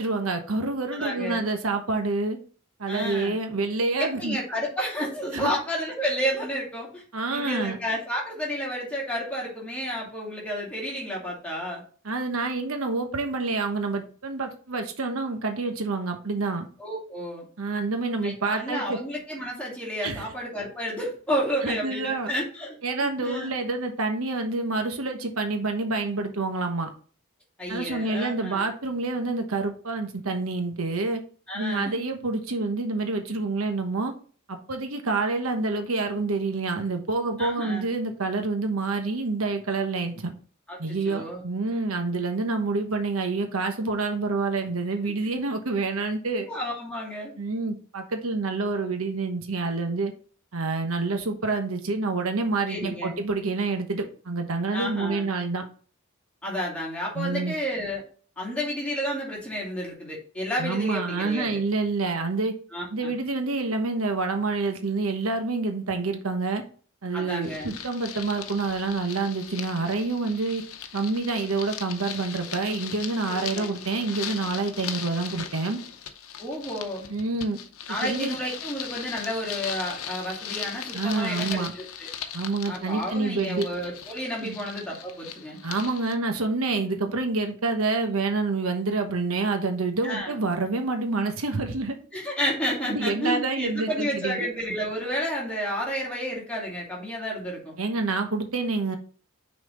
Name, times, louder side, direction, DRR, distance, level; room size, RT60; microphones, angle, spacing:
voice 1, 0.0-2.4 2.8-4.4 5.3-5.5 7.1-7.8 12.0-16.7 17.6-19.0 20.0-20.3 21.6-22.3 22.8-26.9 27.7-31.2 31.5-34.1 34.5-40.3 40.8-46.5 47.4-50.1 50.5-55.6 57.1-57.5 60.6-62.5 62.9-66.6 67.0-70.6 70.9-75.8 77.1-77.6 77.9-78.4 80.9-81.7 82.3-83.7 84.4-84.6 85.6-92.0 92.8-94.5 97.8-99.0, right 3 dB, 80° right, 5 dB, 1.0 m, -27 dB
voice 2, 0.9-1.4 2.9-3.4 4.0-7.0 7.3-11.8 16.8-17.4 18.2-22.8 23.2-23.6 27.6-28.7 31.5-32.0 37.4-37.9 40.7-41.4 45.0-45.1 46.5-47.3 52.7-53.2 54.7-55.3 56.4-58.0 58.4-61.6 62.7-63.1 67.1-67.7 73.3-73.7 76.4-77.1 77.9-81.7 82.0-82.1 82.7-85.6 90.0-90.3 92.1-97.7, equal, 5° left, -4 dB, 2.4 m, -31 dB
sound 1, 67.4-86.1, left 8 dB, 85° left, 0.8 m, -38 dB
6.3 x 4.2 x 3.8 m, 0.42 s
head